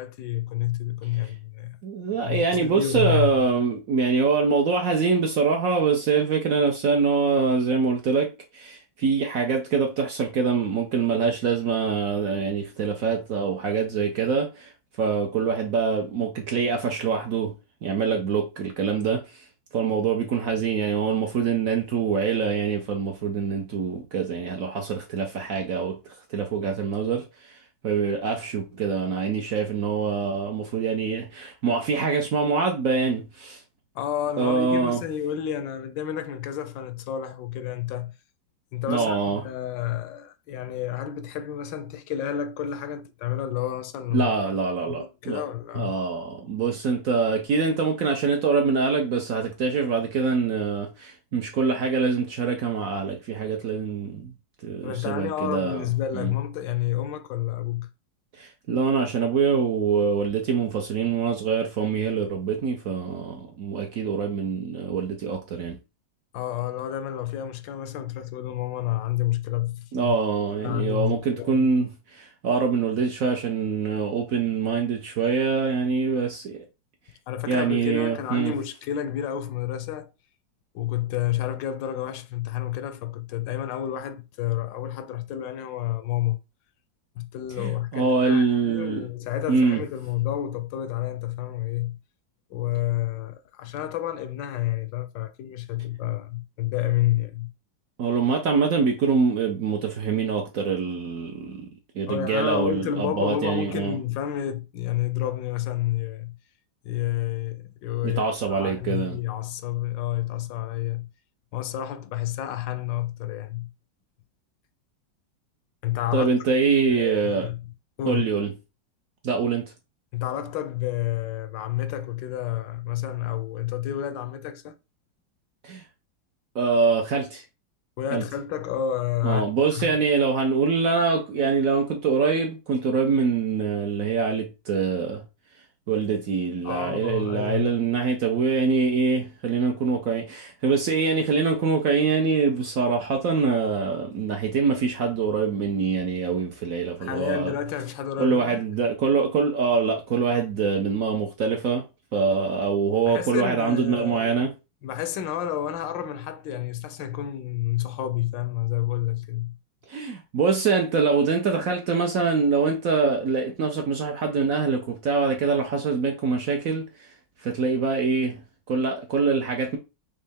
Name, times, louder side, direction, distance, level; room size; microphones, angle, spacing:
voice 1, 0.0-1.8 2.2-3.3 33.9-38.1 38.7-44.6 44.8-45.9 54.8-57.9 66.3-70.2 70.6-71.6 77.3-80.1 80.7-86.4 87.2-92.0 92.5-97.5 102.1-106.4 106.8-111.1 111.5-113.7 115.8-116.3 116.9-117.6 118.0-118.2 120.1-124.7 128.0-129.5 129.7-130.0 136.6-137.7 147.0-148.6 153.1-154.4 154.8-159.6, left 12 dB, 80° left, 1.2 m, -29 dB
voice 2, 1.8-14.7 15.0-17.5 17.8-19.4 19.7-27.6 27.8-33.6 34.4-35.0 38.9-39.4 44.1-45.4 45.7-54.3 54.6-55.8 56.1-56.3 58.4-65.8 69.9-76.6 77.5-78.5 87.6-89.1 89.5-89.8 98.0-101.7 101.9-103.9 108.0-109.2 116.1-117.5 118.1-118.5 119.2-119.7 125.6-125.8 126.5-127.4 128.1-128.2 129.2-135.2 135.9-147.5 148.2-151.8 152.1-154.5 159.9-167.1 167.4-168.4 168.7-169.8, right 5 dB, 60° right, 0.9 m, -24 dB
5.3 x 2.7 x 3.5 m
omnidirectional pair, 2.1 m